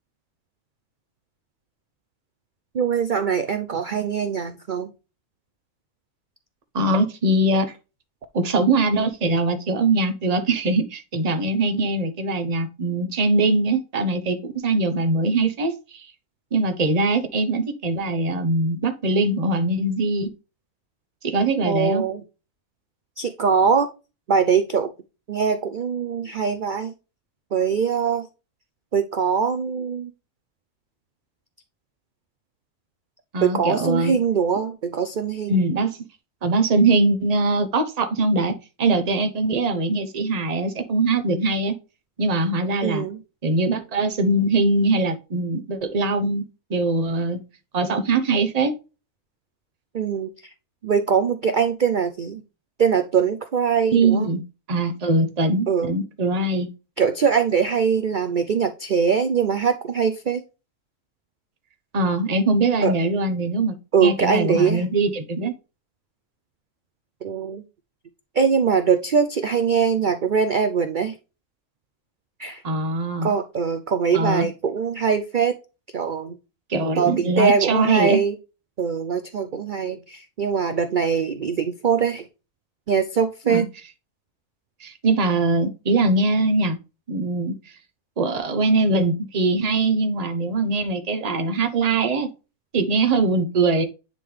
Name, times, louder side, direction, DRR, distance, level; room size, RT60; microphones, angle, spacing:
voice 1, 2.7-4.9 21.6-22.2 23.2-23.9 24.3-24.9 25.3-26.9 27.5-28.3 28.9-30.1 33.4-35.6 42.8-43.2 49.9-50.3 50.8-52.4 52.8-54.3 55.7-55.9 57.0-60.4 62.8-62.9 63.9-64.8 67.2-67.6 68.3-71.1 72.4-72.6 73.2-75.5 75.9-76.4 77.0-78.4 78.8-82.3 82.9-83.7, right 6 dB, 75° right, 8 dB, 0.4 m, -22 dB
voice 2, 6.7-7.7 8.3-16.1 16.5-20.3 21.2-22.0 33.3-34.1 35.5-36.0 36.4-38.5 38.8-41.7 42.2-43.1 43.4-46.4 46.7-47.4 47.7-48.7 53.9-54.4 54.7-56.7 61.9-65.5 72.6-73.3 74.1-74.5 76.7-78.2 83.4-83.7 84.8-86.8 87.1-87.5 88.2-92.3 92.7-93.8, right 2 dB, 30° right, 8 dB, 0.9 m, -22 dB
10.0 x 3.8 x 3.3 m, 0.30 s
omnidirectional pair, 1.6 m